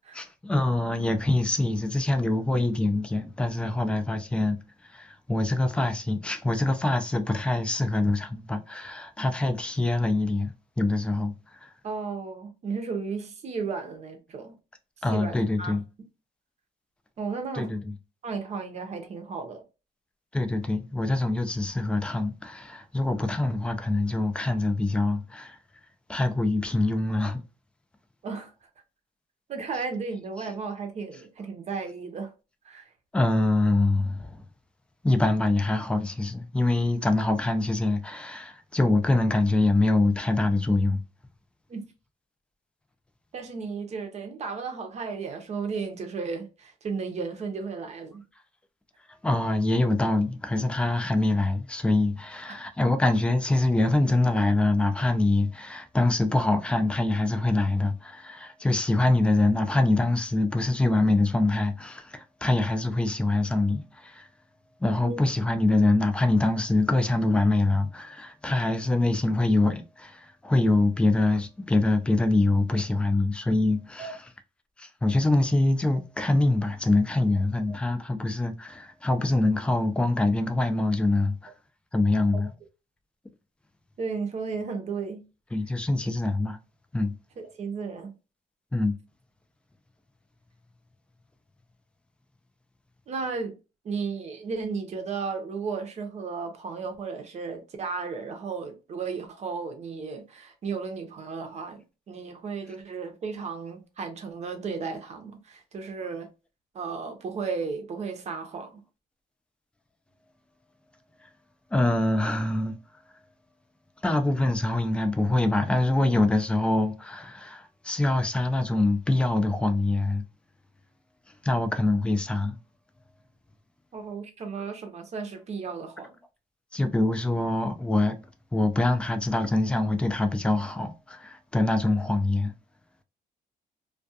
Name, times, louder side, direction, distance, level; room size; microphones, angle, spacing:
voice 1, 0.1-4.6 4.9-11.7 15.0-15.8 17.5-17.8 20.3-25.6 26.1-27.4 33.1-34.4 35.0-41.0 49.2-64.3 64.8-74.2 74.8-81.5 81.9-82.5 85.5-86.6 86.9-87.1 88.7-88.9 111.7-112.8 114.0-120.2 121.4-122.6 126.7-128.2 128.5-132.5, left 2 dB, 5° left, 0.4 m, -24 dB
voice 2, 11.8-14.6 15.1-15.8 17.2-17.7 18.2-19.6 28.2-28.5 29.5-32.3 32.7-32.9 41.7-41.9 43.3-48.2 65.0-65.2 74.0-74.2 82.3-82.4 84.0-85.3 87.4-88.1 93.1-93.6 93.8-101.8 102.1-106.3 106.7-108.8 123.9-126.2, right 5 dB, 40° right, 0.7 m, -34 dB
2.3 x 2.2 x 2.6 m
cardioid pair, 110°, 17 cm